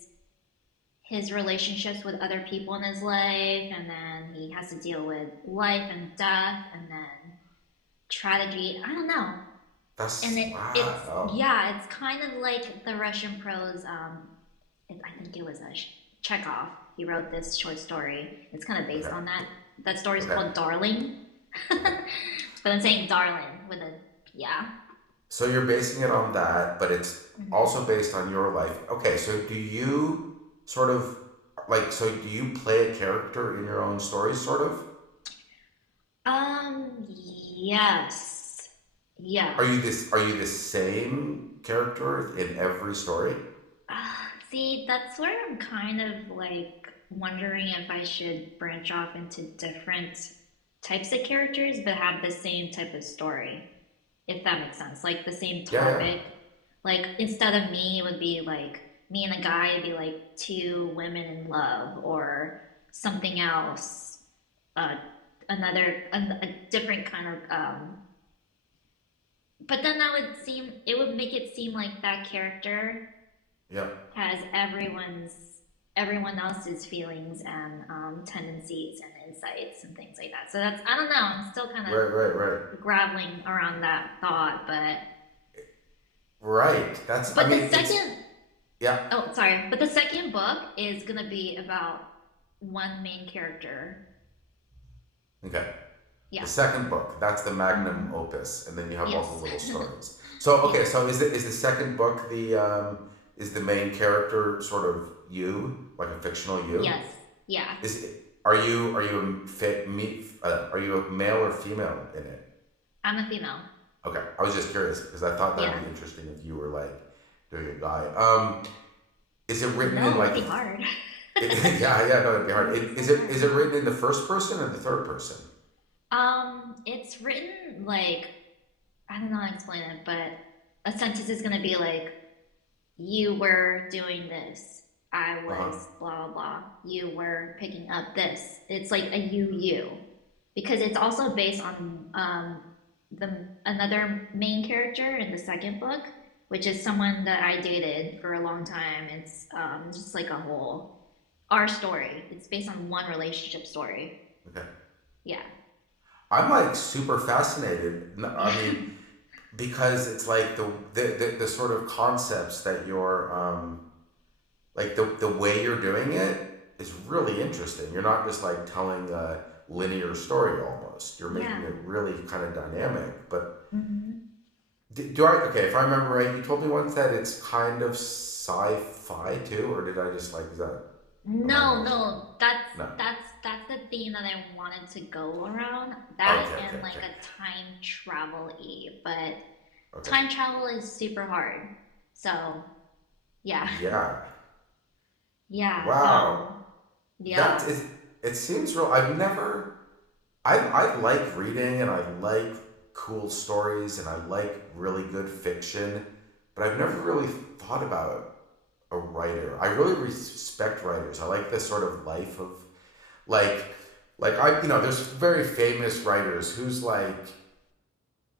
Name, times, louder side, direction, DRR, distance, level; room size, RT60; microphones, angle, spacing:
voice 1, 1.0-7.3 8.1-9.4 10.2-10.9 11.2-14.3 15.0-15.9 16.2-16.7 17.0-18.3 18.6-19.5 19.8-21.1 21.5-24.0 24.3-24.8 27.4-27.8 35.3-35.4 36.2-38.7 39.2-39.7 43.9-46.6 47.1-50.3 50.8-53.6 54.3-56.2 56.8-58.7 59.1-62.5 62.9-64.0 64.8-65.0 65.5-67.9 69.7-73.0 74.1-75.3 76.0-82.0 82.8-85.0 87.4-88.1 89.1-92.0 92.6-94.0 96.3-96.5 97.7-98.1 99.0-99.9 100.2-100.8 106.8-107.0 107.5-107.8 113.0-113.6 115.6-115.8 119.8-122.2 122.6-123.7 126.1-128.3 129.1-130.3 130.8-132.0 133.0-134.6 135.1-135.7 136.0-138.4 138.7-140.0 140.6-142.6 143.1-146.0 146.5-149.2 149.5-150.8 151.5-152.2 152.5-154.1 155.3-155.4 158.3-158.9 159.3-159.4 171.3-171.8 173.7-174.2 181.2-182.6 183.0-183.1 183.4-189.3 190.0-191.7 192.2-192.7 193.4-194.0 195.5-196.5 197.2-197.7, left 6 dB, 80° left, 9 dB, 0.4 m, -29 dB
voice 2, 10.0-11.3 19.0-19.1 20.3-20.4 25.3-27.1 27.5-30.2 30.7-31.1 31.7-34.8 39.6-43.4 55.7-56.1 73.7-73.9 81.9-82.6 86.4-87.6 88.8-89.0 95.4-95.7 96.4-102.9 103.4-105.0 105.3-105.7 106.0-106.9 107.8-108.0 108.4-110.1 110.4-112.4 114.0-116.9 117.5-118.7 119.5-120.3 121.4-125.4 135.5-135.7 154.5-154.6 156.3-158.7 159.5-163.7 164.8-166.4 166.8-169.4 169.7-173.4 175.0-180.8 181.4-181.6 182.8-182.9 186.3-186.6 187.1-187.3 189.9-190.0 193.8-194.2 195.8-196.4 197.4-197.8 198.2-199.6 200.4-202.5 202.9-206.0 206.6-207.3 207.6-208.2 208.9-212.5 213.0-213.6 214.2-217.3, right 1 dB, 20° right, 2 dB, 0.6 m, -27 dB
4.8 x 2.4 x 4.5 m, 0.88 s
head